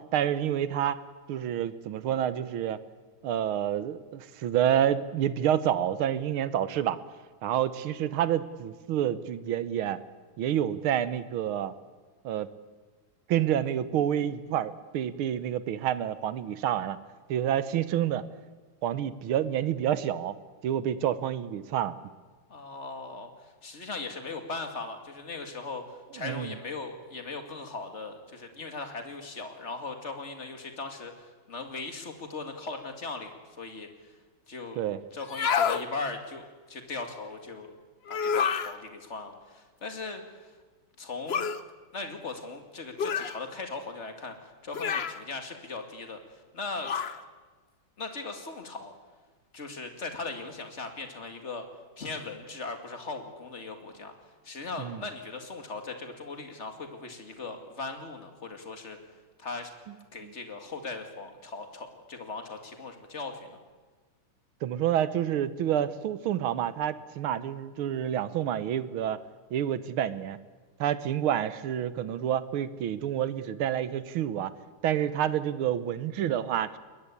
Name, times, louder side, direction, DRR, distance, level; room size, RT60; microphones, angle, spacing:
voice 1, 0.1-1.0 1.3-2.8 3.2-7.0 7.4-10.0 10.4-11.7 12.2-12.5 13.3-17.0 17.3-18.3 18.8-20.4 20.6-22.0 26.2-26.5 34.8-35.0 54.8-55.0 60.2-60.3 64.6-69.2 69.5-70.4 70.8-74.5 74.8-76.8, right 10 dB, 75° right, 14 dB, 1.8 m, -28 dB
voice 2, 22.5-34.2 34.5-34.8 35.1-37.7 38.1-40.5 41.0-41.5 41.9-46.9 48.0-48.9 49.5-51.6 52.0-54.1 54.4-59.0 59.4-59.7 60.1-63.6, left 3 dB, 30° left, 5 dB, 2.4 m, -39 dB
sound 1, 35.2-35.8 38.1-38.7 41.3-41.6 43.0-43.4 44.7-45.2 46.8-47.2, left 6 dB, 75° left, 0.5 m, -28 dB
21.5 x 20.5 x 8.5 m, 1.4 s
omnidirectional pair, 2.4 m